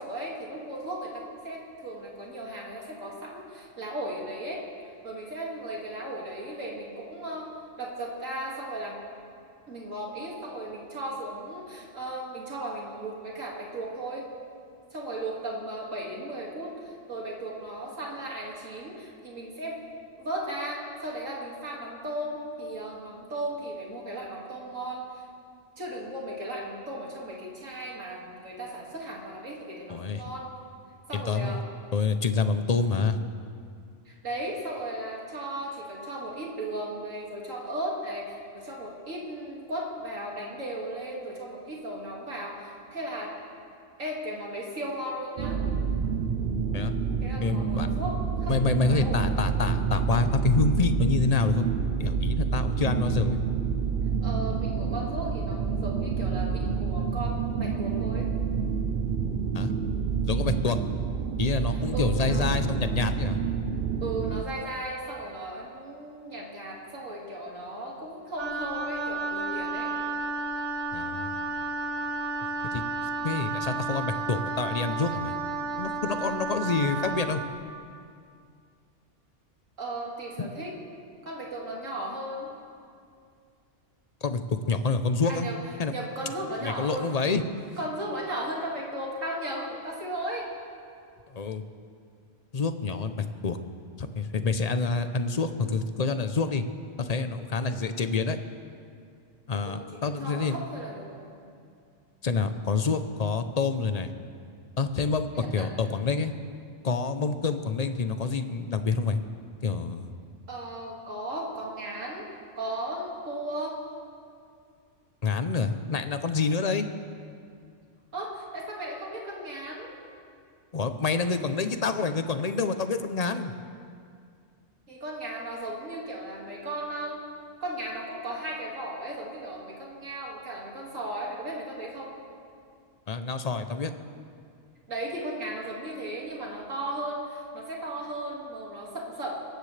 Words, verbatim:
ấy thì lúc mua thuốc người ta cũng sẽ thường là có nhiều hàng nó sẽ có sẵn lá ổi ở đấy ấy, rồi mình sẽ lấy cái lá ổi đấy về mình cũng uh, đập dập ra, xong rồi là mình vò ít, xong rồi mình cho xuống uh, mình cho vào mình luộc với cả bạch tuộc thôi, xong rồi luộc tầm uh, bảy đến mười phút, rồi bạch tuộc nó săn lại chín thì mình sẽ vớt ra, sau đấy là mình pha mắm tôm. Thì uh, mắm tôm thì phải mua cái loại mắm tôm ngon, chứ đừng mua mấy cái loại mắm tôm ở trong mấy cái chai mà người ta sản xuất hàng hóa đấy, thì cái đấy nó không ngon. Xong rồi, uh, rồi chuyên gia mắm tôm mà đấy, xong rồi là cho chỉ cần cho một ít đường này, rồi cho ớt này, rồi cho một ít quất vào, đánh đều lên, rồi cho một ít dầu nóng vào. Thế là ê, cái món đấy siêu ngon luôn nhá. Thế á? Thế bạn mày mày mày có thể tả tả tả tả qua tao cái hương vị nó như thế nào được không? Kiểu ý là tao cũng chưa ăn nó rồi. Ờ, vị của con ruốc thì nó cũng giống như kiểu là vị của con bạch tuộc thôi. À, giống con bạch tuộc. Ý là nó cũng kiểu dai dai xong nhạt nhạt vậy à? Ừ, nó dai dai xong rồi nó nhạt nhạt, xong rồi kiểu nó cũng thơm thơm ấy, kiểu người Việt đấy. Thế thì thế thì tại sao tao không ăn bạch tuộc mà tao lại đi ăn ruốc hả mày? Nó nó có nó có gì khác biệt không? Ờ, tùy sở thích. Con bạch tuộc nó nhỏ hơn. Con bạch tuộc nhỏ hơn là con ruốc á? Hay là nhầm, con ruốc nó nhỏ. Mày có lộn không vậy? Con ruốc nó nhỏ hơn con bạch tuộc, tao nhầm, tao xin lỗi. Ồ, ruốc nhỏ hơn bạch tuộc. Mày sẽ ăn ăn ruốc, mà cứ có cho là ruốc đi, tao thấy nó cũng khá là dễ chế biến đấy. À, tao thế thì xem nào, có ruốc, có tôm rồi này. Ơ, à, thế mâm ở kiểu ở Quảng Ninh ấy, có mâm cơm Quảng Ninh thì nó có gì đặc biệt không mày? Kiểu ờ, có có ngán, có cua. Ngán nữa, lại là con gì nữa đây? Ơ, tại sao mày lại không biết con ngán? Ủa, mày là người Quảng Ninh chứ tao không phải người Quảng Ninh đâu mà tao biết con ngán. Thì con ngán nó giống như kiểu là mấy con con ngán nó cũng có hai cái vỏ ấy, giống như kiểu mấy con ngao với cả mấy con sói, mày có biết mấy con đấy không? À, ngao sòi tao biết. Đấy thì con ngán nó giống như thế nhưng mà nó to hơn, nó sẽ to hơn, màu nó sậm sậm.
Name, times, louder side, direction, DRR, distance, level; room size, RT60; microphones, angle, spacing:
voice 1, 0.0-4.6 5.0-7.5 7.8-9.0 9.7-14.3 14.9-19.8 20.2-25.2 25.8-30.5 31.1-31.6 32.8-33.0 34.1-43.3 44.0-45.6 47.2-49.3 54.2-58.3 61.9-62.5 64.0-70.0 79.8-80.8 81.2-82.5 85.3-85.6 85.9-87.1 87.8-90.5 99.7-101.3 105.3-105.7 110.5-112.3 112.6-113.8 118.1-119.9 124.9-127.2 127.6-132.2 134.9-139.4, right 1 dB, 90° right, -3 dB, 2.6 m, -36 dB
voice 2, 29.9-30.2 31.1-31.6 31.9-33.2 46.7-46.9 47.4-47.9 48.5-51.7 52.0-53.4 59.5-59.7 60.3-60.8 61.4-63.4 70.9-71.4 72.7-72.8 73.2-75.3 75.8-77.4 80.4-80.5 84.2-84.4 84.7-85.5 85.8-85.9 86.6-87.4 91.3-91.6 92.5-93.6 94.0-96.6 97.0-98.4 99.5-100.6 102.2-104.1 104.8-106.3 106.8-109.2 109.6-110.1 115.2-116.9 120.7-123.5 133.1-133.9, left 4 dB, 40° left, 9 dB, 0.6 m, -27 dB
sound 1, 45.4-64.4, right 6 dB, 50° right, 0.8 m, -28 dB
Wind instrument woodwind instrument, 68.4-77.5, right 3 dB, 65° right, 1.7 m, -32 dB
25.0 x 14.5 x 3.3 m, 2.3 s
omnidirectional pair, 1.3 m